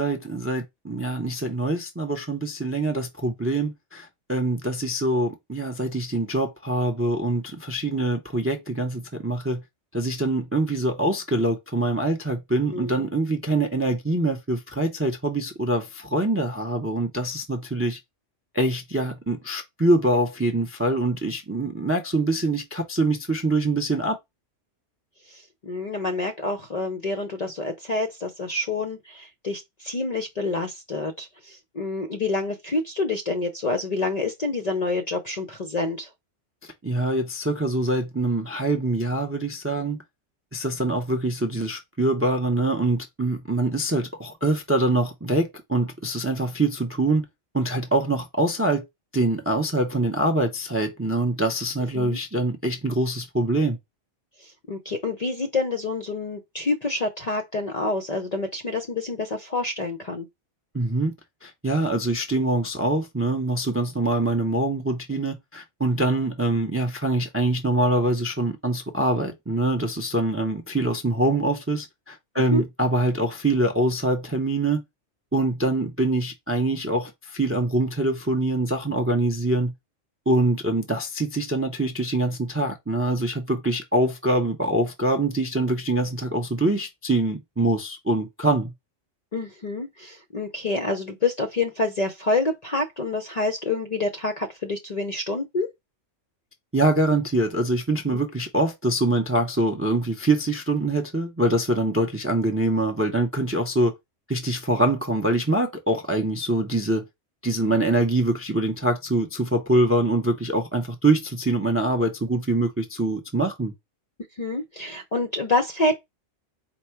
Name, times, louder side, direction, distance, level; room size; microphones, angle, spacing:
voice 1, 0.0-9.6 9.9-18.0 18.5-24.2 36.8-40.0 40.5-47.3 47.5-48.8 49.1-53.8 60.7-61.1 61.4-74.8 75.3-79.7 80.3-88.7 96.7-103.9 104.3-107.1 107.4-113.7, right 2 dB, 20° right, 0.3 m, -24 dB
voice 2, 12.7-13.1 25.3-36.1 51.9-52.2 54.4-60.3 72.5-72.6 89.3-95.7 98.1-98.2 114.4-116.0, left 2 dB, 50° left, 0.5 m, -27 dB
4.5 x 2.1 x 4.2 m
omnidirectional pair, 1.2 m